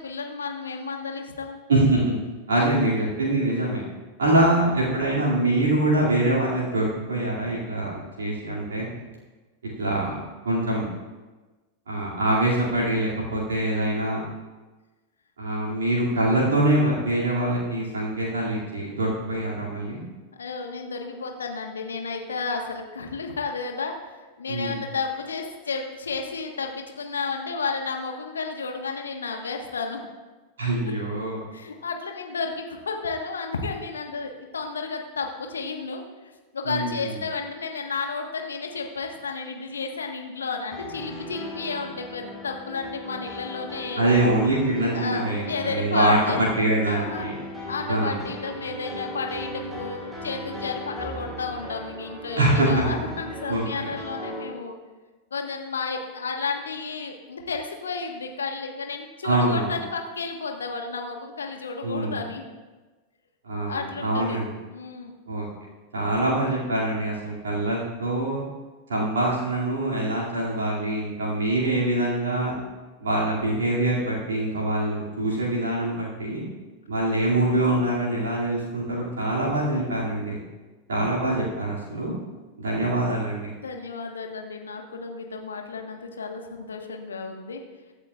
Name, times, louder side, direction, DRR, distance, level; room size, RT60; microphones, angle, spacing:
voice 1, 0.0-1.6 2.6-2.7 4.2-4.4 20.4-23.9 24.4-30.0 31.5-36.0 36.5-44.0 44.9-46.4 46.9-47.3 47.7-54.8 55.3-62.4 63.7-64.4 64.7-65.2 83.4-87.6, left 4 dB, 70° left, 3 dB, 1.4 m, -32 dB
voice 2, 1.7-2.1 2.5-3.8 4.2-8.9 9.8-10.2 10.4-10.8 11.9-14.2 15.4-20.0 24.5-24.8 30.6-31.4 36.6-36.9 44.0-47.3 47.9-48.2 52.4-52.8 53.5-53.6 59.2-59.7 61.8-62.2 63.4-64.5 65.3-65.4 65.9-68.4 68.9-72.6 73.0-76.4 76.9-80.4 80.9-82.1 82.6-83.5, right 1 dB, 65° right, -6 dB, 2.5 m, -24 dB
sound 1, 40.7-54.4, equal, 10° right, 4.0 m, -38 dB
23.0 x 8.5 x 2.4 m, 1.2 s
figure-of-eight pair, 90°, 0 cm